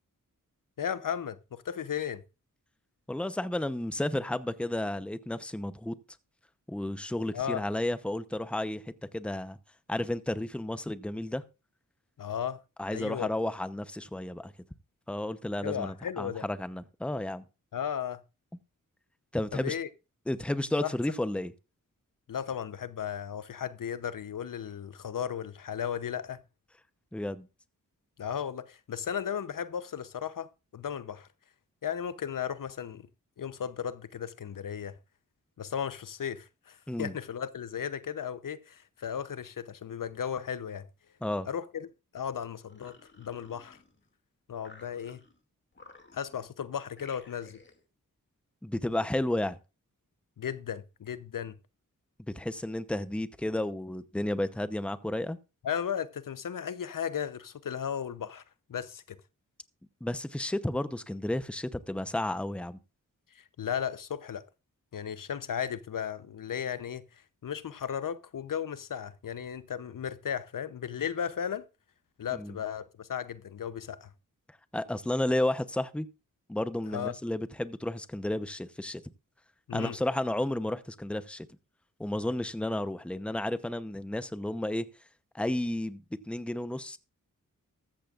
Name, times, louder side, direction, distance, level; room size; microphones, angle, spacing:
voice 1, 0.8-2.2 7.3-7.6 12.2-12.6 12.9-13.3 15.6-16.4 17.7-18.2 19.5-19.9 20.8-20.9 22.3-26.4 28.2-31.3 31.8-33.1 33.4-35.0 35.6-40.9 41.5-43.8 44.5-45.2 46.1-47.6 50.4-51.6 55.6-58.4 58.7-59.2 63.3-64.4 64.9-67.1 67.4-71.6 72.2-74.1 76.9-77.2 79.7-80.0, left 8 dB, 70° left, 0.8 m, -35 dB
voice 2, 3.1-5.9 6.7-9.6 9.9-11.4 12.8-14.5 15.1-17.4 19.3-19.7 20.3-21.5 27.1-27.5 36.9-37.1 41.2-41.5 48.6-49.6 52.3-55.4 60.0-62.8 72.3-72.6 74.7-76.1 76.5-79.0 79.7-81.5 82.0-84.9 85.3-87.0, left 1 dB, 5° left, 0.8 m, -32 dB
sound 1, 42.6-44.1 44.6-45.4 45.7-46.5 46.9-47.8, left 2 dB, 35° left, 2.4 m, -55 dB
14.0 x 13.5 x 2.5 m
wide cardioid pair, 85°, 33 cm